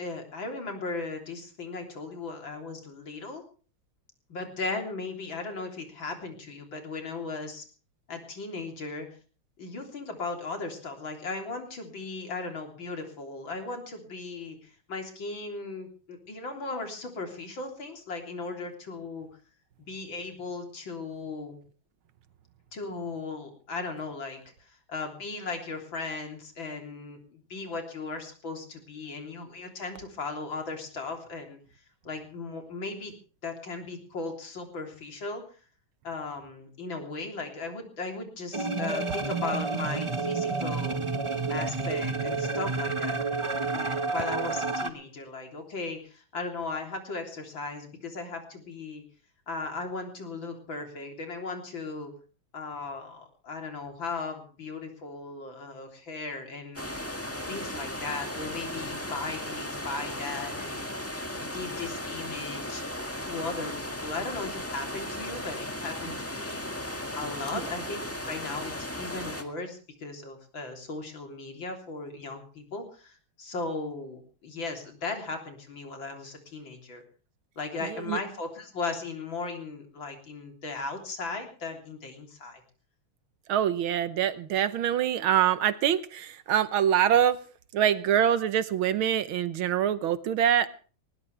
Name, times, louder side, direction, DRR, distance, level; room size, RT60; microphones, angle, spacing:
voice 1, 0.0-3.4 4.3-7.6 8.1-9.1 9.6-19.3 19.8-21.6 22.7-31.6 32.0-33.1 33.4-35.4 36.0-41.0 41.5-43.2 43.7-49.0 49.5-52.1 52.5-57.0 57.4-62.8 63.2-66.6 67.1-77.0 77.6-82.6, left 3 dB, 60° left, 3 dB, 4.2 m, -37 dB
sound 1, 38.5-44.9, right 3 dB, 20° right, 0.9 m, -30 dB
sound 2, 56.7-69.4, left 1 dB, 5° left, 1.7 m, -36 dB
voice 2, 83.5-87.4 87.7-90.7, right 10 dB, 75° right, 14 dB, 1.7 m, -25 dB
20.0 x 19.0 x 3.4 m, 0.38 s
omnidirectional pair, 2.3 m